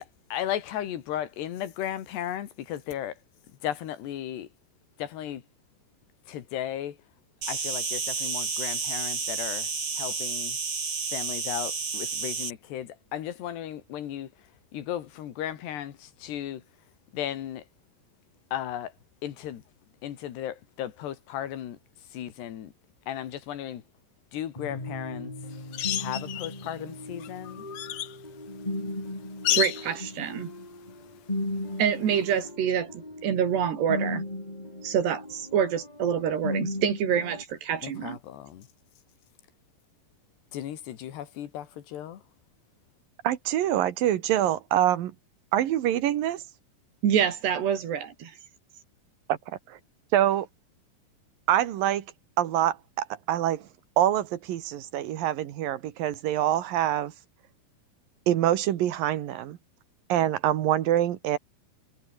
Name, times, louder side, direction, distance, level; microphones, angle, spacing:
voice 1, 0.0-3.2 3.6-4.5 5.0-5.4 6.3-7.0 7.5-9.7 10.0-10.6 11.1-16.6 17.1-17.7 18.5-18.9 19.2-19.6 20.0-22.7 23.1-23.8 24.3-25.3 25.9-27.7 37.8-38.7 40.5-42.2, left 11 dB, 90° left, 4.2 m, -35 dB
Insect, 7.4-12.5, right 5 dB, 45° right, 6.0 m, -31 dB
sound 1, 24.5-37.4, left 1 dB, 10° left, 4.4 m, -37 dB
sound 2, 25.7-26.8 27.2-28.2 29.4-29.9 32.2-32.3, left 12 dB, 75° left, 1.5 m, -30 dB
voice 2, 29.5-30.5 31.8-34.2 34.8-38.2 47.0-48.3, right 8 dB, 85° right, 5.2 m, -26 dB
voice 3, 43.2-45.1 45.5-46.4 49.3-49.8 50.1-50.5 51.5-52.1 52.4-53.7 54.0-57.1 58.3-59.6 60.1-61.4, right 12 dB, 65° right, 2.8 m, -25 dB
omnidirectional pair, 4.7 m